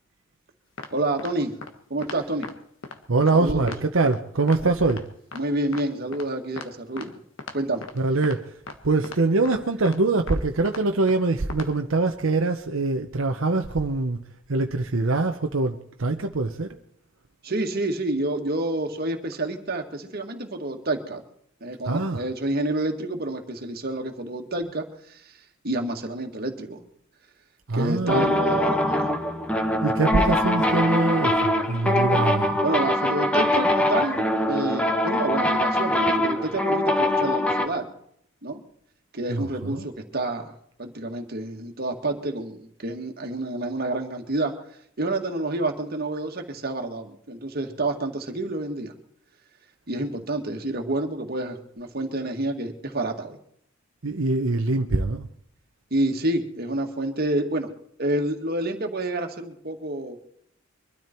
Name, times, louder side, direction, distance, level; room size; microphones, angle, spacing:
sound 1, 0.8-0.9 1.2-1.3 1.6-1.7 2.0-2.2 2.4-2.5 2.8-3.0 3.3-3.4 3.7-3.8 4.1-4.2 4.5-4.6 4.9-5.0 5.3-5.4 5.7-5.8 6.1-6.2 6.6-6.7 7.0-7.1 7.4-7.6 7.8-8.0 8.2-8.4 8.7-8.8 9.0-9.2 9.4-9.6 9.8-10.0 10.3-10.4 10.6-10.8 11.1-11.2 11.5-11.7, left 3 dB, 70° left, 1.6 m, -37 dB
voice 1, 0.9-1.6 1.9-2.5 3.3-3.7 5.3-7.2 7.5-7.9 17.4-21.2 21.6-25.4 25.6-26.8 27.7-29.1 32.6-37.9 38.4-38.6 39.1-40.5 40.8-44.6 45.0-48.9 49.9-53.4 55.9-57.7 58.0-60.2, right 2 dB, 50° right, 2.0 m, -28 dB
voice 2, 3.1-5.1 8.0-8.5 8.8-14.2 14.5-16.7 21.9-22.2 27.7-28.3 29.8-32.6 39.3-39.9 54.0-55.3, right 3 dB, 85° right, 0.9 m, -23 dB
sound 2, 28.1-37.7, left 1 dB, 5° left, 1.4 m, -23 dB
23.5 x 12.5 x 4.5 m
head